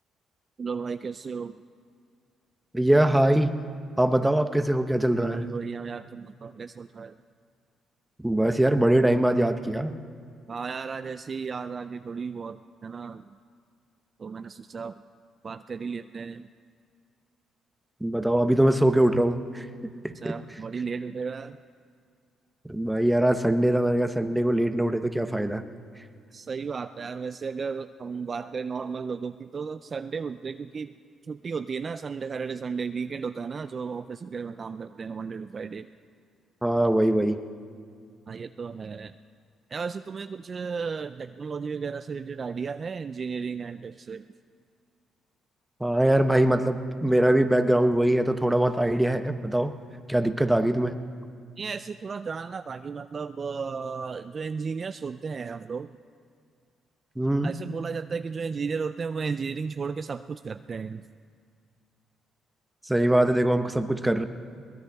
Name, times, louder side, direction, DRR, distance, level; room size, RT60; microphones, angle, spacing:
voice 1, 0.6-1.6 5.2-7.2 10.5-13.2 14.2-15.0 15.4-16.5 20.1-21.6 26.3-30.9 31.3-35.9 38.3-39.2 39.7-44.3 51.6-56.0 57.4-61.0, right 5 dB, 40° right, 11 dB, 0.4 m, -34 dB
voice 2, 2.7-3.6 4.0-5.4 8.2-10.0 18.0-19.7 20.0-20.3 22.7-25.6 36.6-37.4 45.8-49.7 50.1-50.9 57.2-57.5 62.8-64.3, right 1 dB, 5° right, 8 dB, 0.9 m, -22 dB
21.5 x 19.0 x 3.5 m, 2.2 s
cardioid pair, 90°, 0 cm